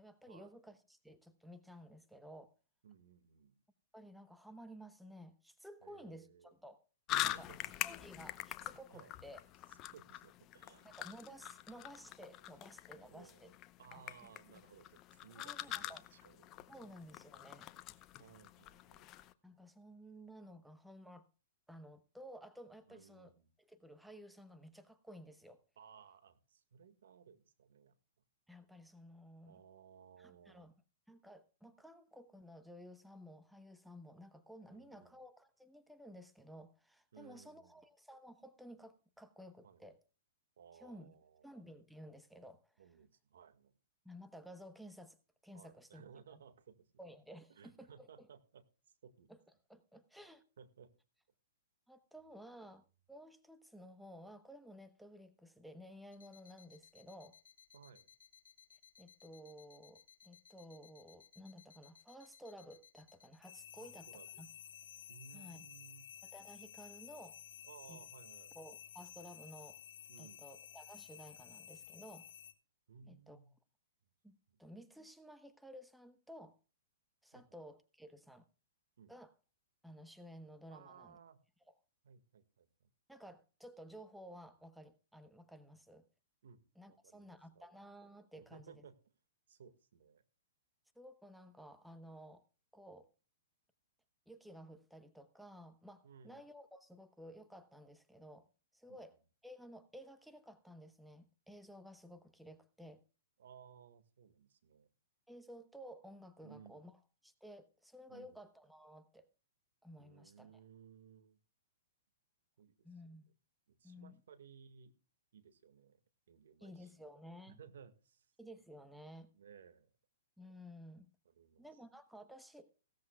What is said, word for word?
やっぱり夜更かししてちょっと見ちゃうんですけど、うんうんやっぱりなんかハマりますね。しつうん。こいんです、ちょっえと。なんかストーリーがしつこくって、なんか伸ばす、伸ばして、伸ばして、伸ばして。あ、ああ、なるほど。それがなんか、そうなんですよね。うん。なんかそんなのがハマったのと、あとやっぱりそのうん。出てくる俳優さんがめっちゃかっこいいんですよ。ああ、あ、それがあるんですかね、やっやっぱりそぱ。あの、なんだろう、なんか、まあ、韓国の女優さんも俳優さんも、なんかこんな、あ。うんうみんな顔、ん。感じ似てるんですけど、うでもその俳ん。優さんは本当にか、かっこよくっはい。て、あヒョン、ヒョンビンって言うんですけど、あ、本人です。はい。ままた画像検索、検はい。索してみてください。かっそうですね。こいいんで。そうですか。あとは、もう一つの方は、これもネットフリックスで恋愛ものなんですけど、はい。えっと、えっと、なんだったかな、ファーストラブだったかな、初ファ恋だーストラブ。ったかうーな。はい。ん。宇多田ヒカルの、ああ、えっと、はいはい。ファーストラブの、うん。えっと、歌が主題歌なんですけど、うえっと、ん。えっと満島ひかるさんと佐はい。藤健さんうん。があの主演のドラマなんですあけど、あ、はいはいはいはい。なんかちょっと情報はわかり、あり、わかります？うん、なんかわかそんなんあっります。たなーっていう感じです。そうですね。すごくなんか、あの、こう、雪が降ったりとか、まあ、内うん。容もすごく良かったんですけど、すごいうん。映画の、映画綺麗かったんですね。映像がすごく綺麗くて、ああ、そうなんですね。映像と音楽がこう、うん。マッチして、それが良うん。かったなーってうー思いましたね。ん。いいですよね。うん。満島ひうん。かり、いいですよね。演技うまいですし。いいですよね。いいですよね。ねえ。うん。ありまでもす。なんか私、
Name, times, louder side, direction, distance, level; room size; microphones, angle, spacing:
voice 1, 0.0-2.5 3.9-6.8 7.2-7.5 7.8-9.4 10.8-13.5 13.9-14.6 15.3-16.0 16.7-17.7 19.4-21.3 21.7-23.3 23.6-25.6 28.5-29.6 30.2-30.7 31.1-40.0 40.7-41.1 41.4-42.7 44.0-45.2 45.4-46.0 46.3-46.4 47.0-48.3 49.3-49.4 49.7-50.4 51.9-57.4 59.0-64.5 65.3-65.7 66.3-67.4 67.9-68.0 68.5-69.8 70.2-72.3 73.0-73.4 74.2-76.6 77.2-78.4 79.1-79.3 79.8-81.2 83.1-86.1 86.8-88.8 90.9-92.4 92.7-93.1 94.3-98.5 98.7-99.2 99.4-103.0 105.3-107.0 107.2-109.3 109.8-110.5 112.8-113.3 113.8-114.2 116.6-117.6 118.4-119.3 120.4-121.1 121.6-122.7, equal, ahead, 1.0 m, -55 dB
voice 2, 2.8-3.6 5.8-6.5 7.2-7.6 8.9-9.2 9.9-10.9 13.1-13.5 13.8-16.7 18.2-19.1 22.9-23.5 25.8-28.0 29.5-30.6 34.7-35.2 37.1-37.8 39.6-39.8 40.6-41.5 42.8-43.8 45.5-46.9 47.5-48.6 49.0-49.3 50.6-50.9 57.7-58.1 63.7-64.4 65.1-66.1 67.6-68.5 70.1-70.4 72.9-73.6 74.5-74.6 77.3-77.4 79.0-79.2 80.7-81.4 82.0-82.9 86.4-87.8 88.3-88.9 89.5-90.2 96.0-96.4 98.9-99.0 103.4-104.9 106.4-106.8 108.1-108.4 110.0-111.4 112.6-113.1 113.7-114.9 115.3-116.0 116.3-117.1 117.5-118.3 119.3-119.9 121.3-121.7, right 7 dB, 75° right, 1.7 m, -60 dB
sound 1, 7.1-19.3, left 13 dB, 30° left, 0.7 m, -45 dB
sound 2, 56.1-72.5, left 10 dB, 75° left, 1.6 m, -55 dB
17.0 x 13.5 x 2.3 m
hypercardioid pair, 135°, 0 cm